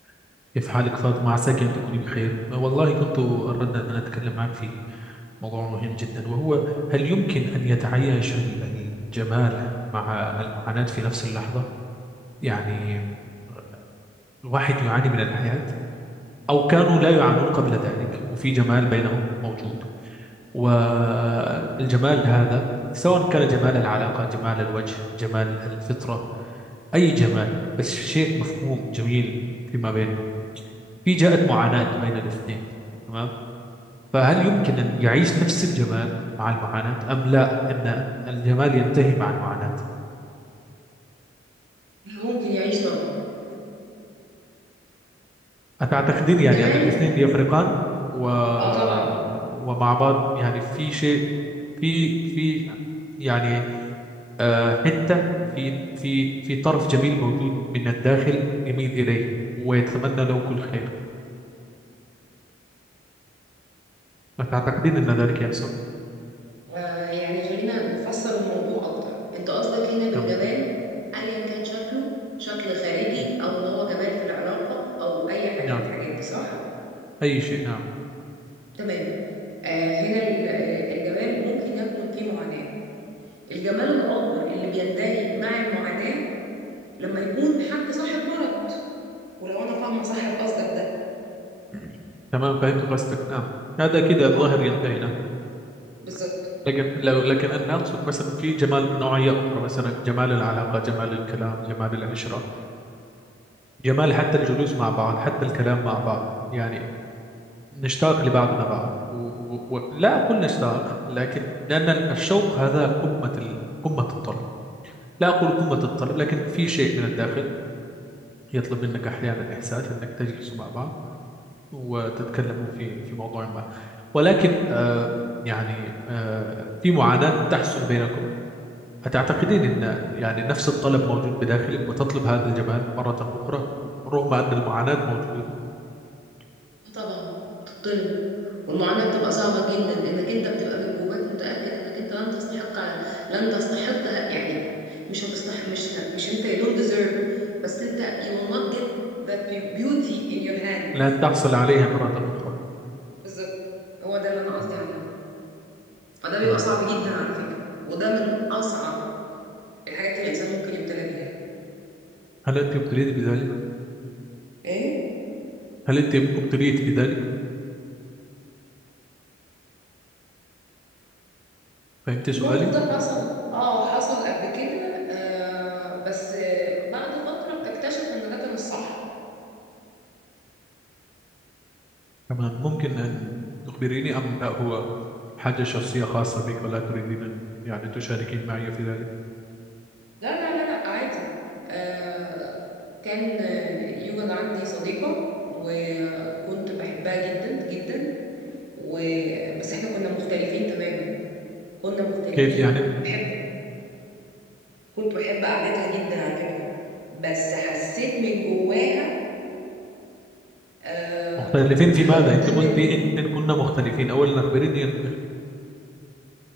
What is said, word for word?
كيف حالك فاطمة؟ عساك أن تكوني بخير. والله كنت أردت أن أتكلم معك في موضوع مهم جدا، وهو هل يمكن أن يتعايش ال- الجمال مع المعاناة في نفس اللحظة؟ يعني الواحد يعاني من الحياة، أو كانوا لا يعانون قبل ذلك وفي جمال بينهم موجود. والجمال هذا سواء كان جمال العلاقة، جمال الوجه، جمال الفطرة، أي جمال، بس شيء مفهوم جميل فيما بينهم. في جاءت معاناة بين الاثنين، تمام؟ فهل يمكن أن يعيش نفس الجمال مع المعاناة، أم لا، أن الجمال ينتهي مع المعاناة؟ ممكن يعيش معه. أتعتقدين يعني أن يعني الاثنين يفرقان و... اه طبعا. ومع بعض، يعني في شيء، في في يعني آه، حتة في في في طرف جميل موجود من الداخل يميل إليه ويتمنى له كل خير. أتعتقدين أن ذلك يحصل؟ آه يعني خلينا نفسر الموضوع اكتر. انت قصدك هنا تمام. بالجمال ايا كان شكله، شكل خارجي او ان هو جمال في العلاقة او اي حاجة من نعم، الحاجات دي، صح؟ أي شيء، نعم. تمام. آه هنا ال- آه، الجمال ممكن يكون فيه معاناة. الجمال الاكبر اللي بينتهي مع المعاناة لما يكون حد صاحب مرض، ولو انا فاهمة صح قصدك ده. تمام، فهمت قصدك، نعم. هذا كده الظاهر ينتهي، نعم. بالظبط. لكن لو لكن أنا أقصد مثلا في جمال نوعية أخرى، مثلا جمال العلاقة، جمال الكلام، جمال العشرة، جمال حتى الجلوس مع بعض، حتى الكلام مع بعض، يعني نشتاق لبعضنا بعض و... و... و... لا أقول نشتاق، لكن لأن الشوق هذا قمة ال... قمة الطلب. لا أقول قمة الطلب، لكن في شيء من الداخل يطلب منك أحيانا إحساس أنك تجلس مع بعض وتتكلموا في في موضوع ما، ولكن آه يعني آه في معاناة تحصل بينكم. أتعتقدين أن يعني نفس الطلب موجود بداخلك وتطلب هذا الجمال مرة أخرى رغم أن المعاناة موجودة؟ طبعا تطلب، والمعاناة بتبقى صعبة جدا لأنك أنت بتبقى من جواك متأكد إنك أنت لن تستحق لن تستحق يعني مش هتستحق مش مش أنت you don't deserve، بس أنت you will not get that beauty in your hand. لن تحصل عليها مرة أخرى. بالظبط، هو ده اللي أنا قصدي عليه. فده بيبقى صعب جدا على فكرة، وده من أصعب الحاجات اللي الإنسان ممكن يبتلى بيها. هل أنت ابتليت بذلك؟ إيه؟ هل أنت ابتليت بذلك؟ فهمت سؤالي؟ الموقف ده حصل اه حصل قبل كده، آه بس آه بعد فترة بتكتشف ان ده كان الصح. تمام، ممكن أن تخبريني أم لا هو حاجة شخصية خاصة بك ولا تريدين أن يعني تشاركين معي في ذلك؟ لا لا لا لا عادي. آه كان آه، يوجد عندي صديقة وكنت بحبها جدا جدا، و... بس احنا كنا مختلفين تماما. كنا كيف يعني؟ مختلفين بحب كنت بحب قعدتها جدا على فكرة، بس حسيت من جواها آه مختلفين في ماذا؟ أنت قلتي إن إن كنا مختلفين، أولا أخبريني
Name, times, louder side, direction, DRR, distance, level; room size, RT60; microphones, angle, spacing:
voice 1, 0.5-11.6 12.4-13.1 13.6-13.7 14.4-15.6 16.5-19.7 20.1-20.3 20.5-22.7 22.9-26.2 26.9-27.5 27.8-29.3 29.7-30.1 31.1-32.6 33.1-33.3 34.1-36.1 36.4-39.7 45.9-47.7 48.1-51.2 51.8-52.8 53.2-53.6 54.4-55.3 55.6-58.4 58.7-59.3 59.6-60.8 64.4-65.7 70.1-70.3 75.6-75.8 77.2-77.8 91.7-91.9 92.3-93.4 93.8-95.1 96.7-102.4 103.8-106.2 106.5-106.8 107.7-114.4 115.2-117.5 118.5-120.9 121.7-123.9 124.1-125.1 125.4-128.3 129.1-133.6 134.1-135.4 150.9-152.5 154.6-154.7 156.4-156.6 162.4-163.5 165.9-167.2 172.1-172.7 182.3-183.4 183.7-184.8 185.4-189.1 202.4-202.9 211.4-215.2, right 1 dB, 5° right, 1 dB, 0.4 m, -22 dB
voice 2, 42.0-43.1 46.4-46.9 48.6-49.2 66.7-70.6 71.1-72.1 72.4-76.6 78.8-79.1 79.6-82.7 83.5-86.2 87.0-88.8 89.4-90.9 94.3-94.5 96.0-96.3 136.9-137.3 137.8-138.2 138.7-148.9 149.2-150.9 153.2-153.5 154.0-155.0 156.2-159.0 159.9-161.3 164.6-165.0 172.3-179.0 190.2-191.3 191.7-192.6 193.0-195.2 195.5-198.1 198.8-201.1 201.8-202.6 203.0-203.3 204.9-206.6 207.1-209.1 210.8-211.5 212.0-212.7, equal, 75° right, -2 dB, 1.5 m, -26 dB
12.0 x 4.1 x 4.4 m, 2.7 s
head